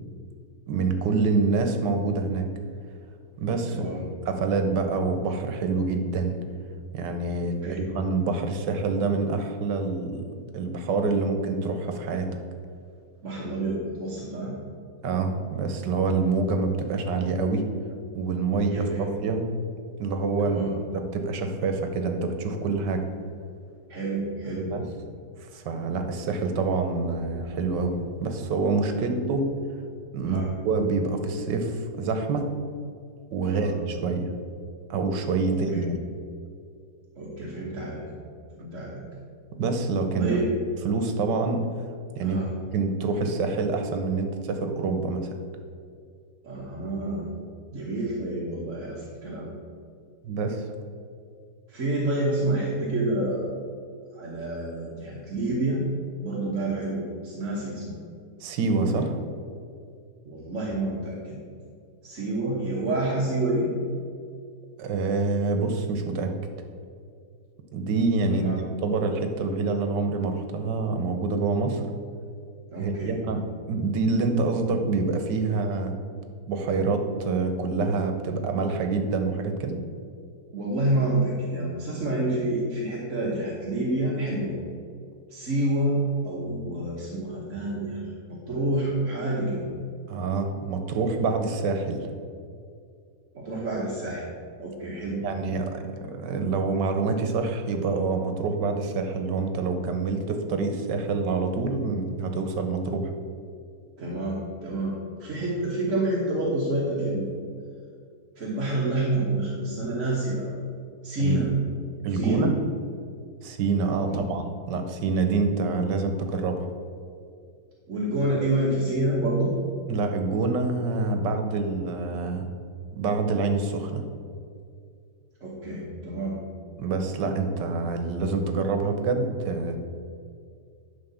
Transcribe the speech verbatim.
من كل الناس موجودة هناك. بس حفلات بقى وبحر حلو جدا. يعني تقريبا بحر الساحل ده من أحلى ال- البحار اللي ممكن تروحها في حياتك. بحر الأبيض المتوسط بقى. اه بس اللي هو الموجة ما بتبقاش عالية قوي، والمية حلو. صافية، اللي هو اه. لا بتبقى شفافة كده، انت بتشوف كل حاجة. حلو حلو. بس فلا الساحل طبعا حلو قوي، بس هو مشكلته ان اه. هو بيبقى في الصيف زحمة وغالي اه. شوية، او شويتين اوكي. يعني. اوكي، فهمت عليك. فهمت عليك. بس لو كان طيب. فلوس طبعا، يعني اه. ممكن تروح الساحل احسن من ان انت تسافر اوروبا مثلا. اها. جميل. طيب والله يا اصل الكلام. بس في طيب اسمع حتة كده على جهة ليبيا، برضو قالوا حلوة بس ناسي اسمه. سيوة صح؟ والله ما متأكد. سيوة، هي واحة سيوة دي. آه بص مش متأكد. دي يعني دي اها. تعتبر الحتة الوحيدة اللي أنا عمري ما رحتها موجودة جوه مصر. هي اوكي. دي اللي أنت قصدك بيبقى فيها بحيرات، آه، كلها بتبقى مالحة جدا وحاجات كده. والله ما متأكد يا، بس اسمع انه في في حتة جهة ليبيا حلوة. سيوة او اسمها تاني يا اخي، مطروح او حاجة كده. آه مطروح بعد الساحل. مطروح بعد الساحل. اوكي حلو. يعني آه، لو معلوماتي صح يبقى مطروح بعد الساحل، لو أنت لو كملت في طريق الساحل على طول هتوصل مطروح. تمام تمام. في حتة، في كم حتة برضه سويتها في ال... في البحر الأحمر يا أخي، بس أنا ناسي بقى. ال- سينا. سينا. الجونة. سينا اه اه. طبعا، لا سينا دي انت لازم تجربها. والجونة دي وين، في سينا برضه؟ لا الجونة بعد ال بعد العين السخنة. اوكي تمام. بس لا انت لازم تجربها بجد.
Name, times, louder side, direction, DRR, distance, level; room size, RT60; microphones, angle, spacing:
voice 1, 0.7-2.5 3.4-3.9 4.3-6.4 6.9-10.3 10.5-12.3 15.0-17.7 18.1-19.5 20.0-20.6 20.9-23.1 24.6-24.9 25.5-29.5 30.1-32.5 33.3-34.3 34.9-36.0 39.6-40.4 40.8-41.7 42.1-42.4 42.7-45.4 50.2-50.6 58.4-59.1 64.8-66.3 67.7-68.5 68.8-71.8 72.8-75.9 76.5-79.8 90.1-92.1 95.2-103.1 111.2-111.4 112.0-112.6 113.4-116.7 119.9-122.4 122.9-124.0 126.8-129.8, right 4 dB, 85° right, 6 dB, 1.6 m, -26 dB
voice 2, 3.7-4.1 7.4-7.9 13.2-14.5 18.5-19.1 20.4-20.7 23.9-24.7 28.9-29.1 30.2-30.5 33.4-33.8 35.5-35.8 37.2-38.0 38.6-39.0 40.2-40.5 42.2-42.5 46.4-47.3 47.7-49.5 51.7-53.5 54.1-55.9 56.2-58.0 60.2-61.4 62.0-63.7 68.3-68.6 72.7-73.2 80.5-84.5 85.3-86.0 86.2-89.6 93.3-94.2 94.6-95.2 104.0-107.3 108.4-110.5 111.0-111.5 112.1-112.5 114.0-114.2 117.9-119.5 125.4-126.4, right 1 dB, 50° right, -5 dB, 1.5 m, -28 dB
11.0 x 3.8 x 6.9 m, 2.3 s
omnidirectional pair, 1.8 m